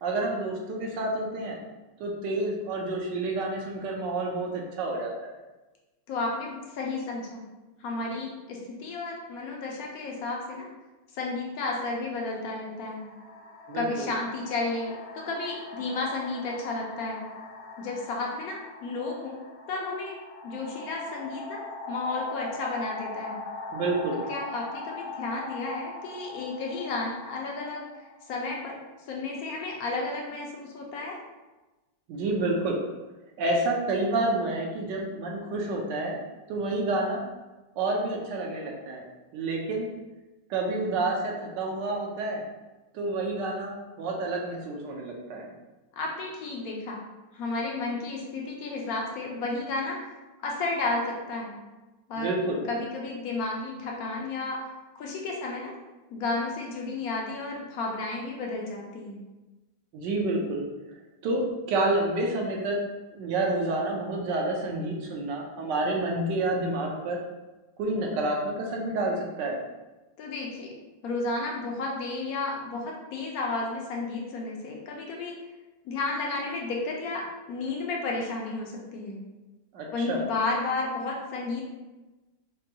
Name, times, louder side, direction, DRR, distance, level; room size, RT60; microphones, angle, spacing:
voice 1, 0.0-1.6 2.0-5.3 13.7-14.1 23.7-24.2 32.1-32.8 33.4-36.2 36.5-37.2 37.8-39.1 39.3-39.9 40.5-42.4 42.9-45.5 52.2-52.6 59.9-60.7 61.2-62.8 63.1-67.2 67.8-69.6 79.7-80.3, right 2 dB, 75° right, 0 dB, 1.3 m, -29 dB
voice 2, 6.1-7.4 7.8-10.7 11.1-13.1 13.7-15.0 15.3-17.2 17.8-19.4 19.7-20.2 20.4-21.6 21.9-23.4 24.3-27.8 28.3-28.8 29.1-31.2 46.0-47.0 47.3-50.1 50.4-51.5 52.1-52.3 52.7-54.7 54.9-55.7 56.1-59.2 70.2-70.7 71.0-75.4 75.8-79.2 79.9-81.7, left 3 dB, 65° left, -1 dB, 0.9 m, -32 dB
sound 1, 11.4-11.5 12.5-29.1, left 3 dB, 90° left, 1.4 m, -41 dB
5.2 x 2.2 x 2.7 m, 1.1 s
omnidirectional pair, 2.0 m